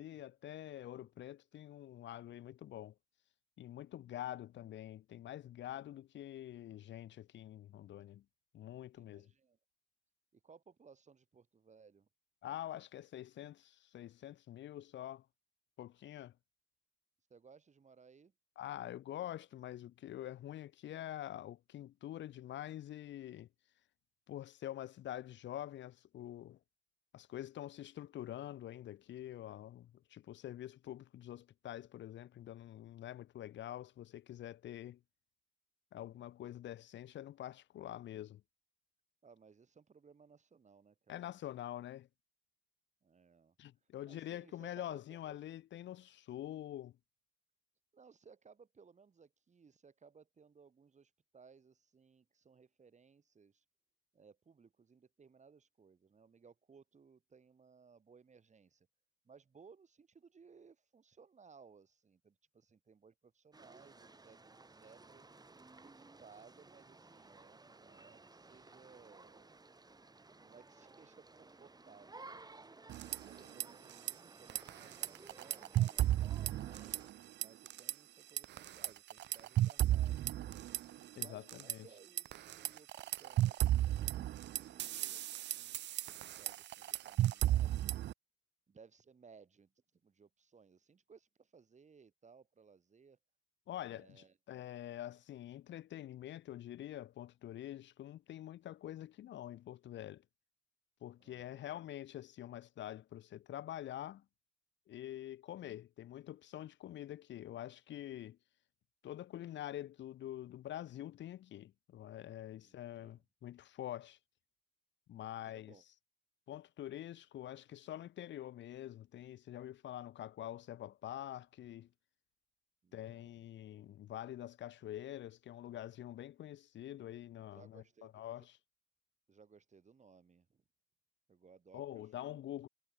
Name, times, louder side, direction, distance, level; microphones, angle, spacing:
voice 1, 0.0-2.9 3.6-8.2 8.5-9.3 12.4-15.3 15.8-16.3 18.6-23.5 24.3-26.6 27.1-35.0 35.9-38.4 41.1-42.1 43.6-46.9 81.2-81.9 93.7-100.2 101.0-104.2 104.9-108.4 109.0-114.2 115.1-115.7 116.5-121.9 122.9-128.5 131.7-132.7, left 12 dB, 65° left, 0.8 m, -46 dB
voice 2, 8.9-9.6 10.3-12.1 17.3-18.3 36.0-36.4 39.2-41.4 43.0-43.6 44.1-45.4 47.9-53.6 54.1-58.9 59.2-65.2 65.8-69.6 70.4-72.9 73.3-76.9 77.4-80.5 81.1-85.3 85.5-88.0 88.7-93.2 93.9-94.4 101.2-101.8 112.6-113.2 115.4-115.8 122.8-123.6 127.5-128.5 129.3-130.6 131.3-132.4, right 5 dB, 35° right, 2.8 m, -62 dB
sound 1, 63.5-77.1, right 3 dB, 20° right, 3.1 m, -57 dB
sound 2, 72.9-73.7 73.9-74.1 74.5-77.2 77.4-77.9 78.4-81.7 82.2-88.1, right 13 dB, 65° right, 0.5 m, -34 dB
cardioid pair, 90°, 20 cm